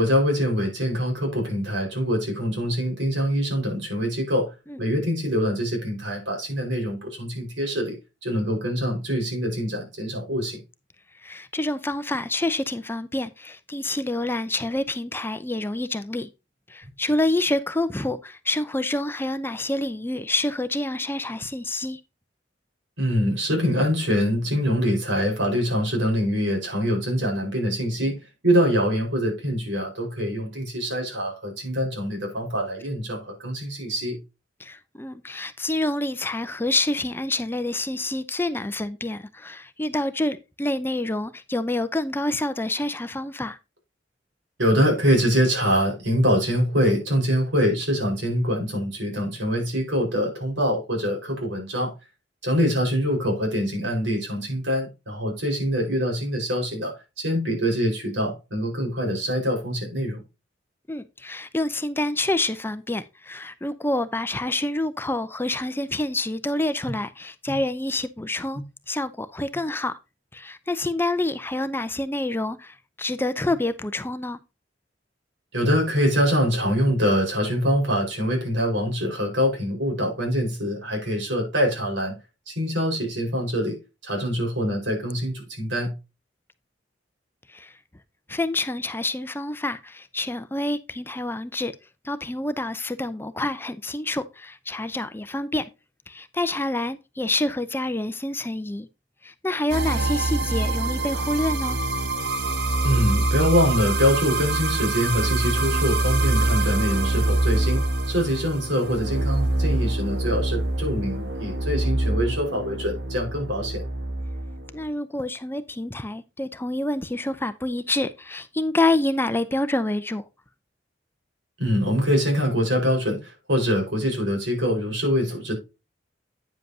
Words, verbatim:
国家卫健委健康科普平台、中国疾控中心、丁香医生等权威机构，嗯，每月定期浏览这些平台，把新的内容补充进贴士里，就能够跟上最新的进展，减少误信。这种方法确实挺方便，定期浏览权威平台也容易整理。除了医学科普，生活中还有哪些领域适合这样筛查信息？嗯，食品安全、金融理财、法律常识等领域也常有真假难辨的信息。遇到谣言或者骗局啊，都可以用定期筛查和清单整理的方法来验证和更新信息。嗯，金融理财和食品安全类的信息最难分辨了。遇到这类内容，有没有更高效的筛查方法？有的可以直接查银保监会、证监会、市场监管总局等权威机构的通报或者科普文章，整理查询入口和典型案例成清单，然后最新的遇到新的消息呢，先比对这些渠道，能够更快的筛掉风险内容。嗯，用清单确实方便。如果把查询入口和常见骗局都列出来，家人一起补充，效果会更好。那清单里还有哪些内容值得特别补充呢？有的可以加上常用的查询方法、权威平台网址和高频误导关键词，还可以设待查栏，新消息先放这里，查证之后呢再更新主清单。分成查询方法、权威平台网址、高频误导词等模块很清楚，查找也方便。待查栏也适合家人先存疑。那还有哪些细节容易被忽略呢？嗯，不要忘了标注更新时间和信息出处，方便判断内容是否最新。涉及政策或者健康建议时呢，最好是注明以最新权威说法为准，这样更保险。那如果权威平台对同一问题说法不一致，应该以哪类标准为主？嗯，我们可以先看国家标准或者国际主流机构如世卫组织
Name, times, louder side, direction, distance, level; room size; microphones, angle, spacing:
voice 1, 0.0-4.5 4.8-10.6 23.0-28.2 28.4-34.2 44.6-51.9 52.4-60.2 67.5-67.6 75.5-82.1 82.5-83.8 84.0-85.9 102.8-113.8 121.6-125.5, equal, 85° right, 4.8 m, -24 dB
voice 2, 11.2-16.3 16.7-22.0 34.6-43.6 60.9-68.6 68.9-70.0 70.3-74.4 87.5-87.7 88.3-91.7 92.0-95.7 96.1-98.9 99.2-101.8 114.7-120.3, left 2 dB, 10° left, 0.6 m, -27 dB
sound 1, 99.7-114.8, right 2 dB, 70° right, 1.4 m, -25 dB
9.3 x 7.4 x 2.7 m
head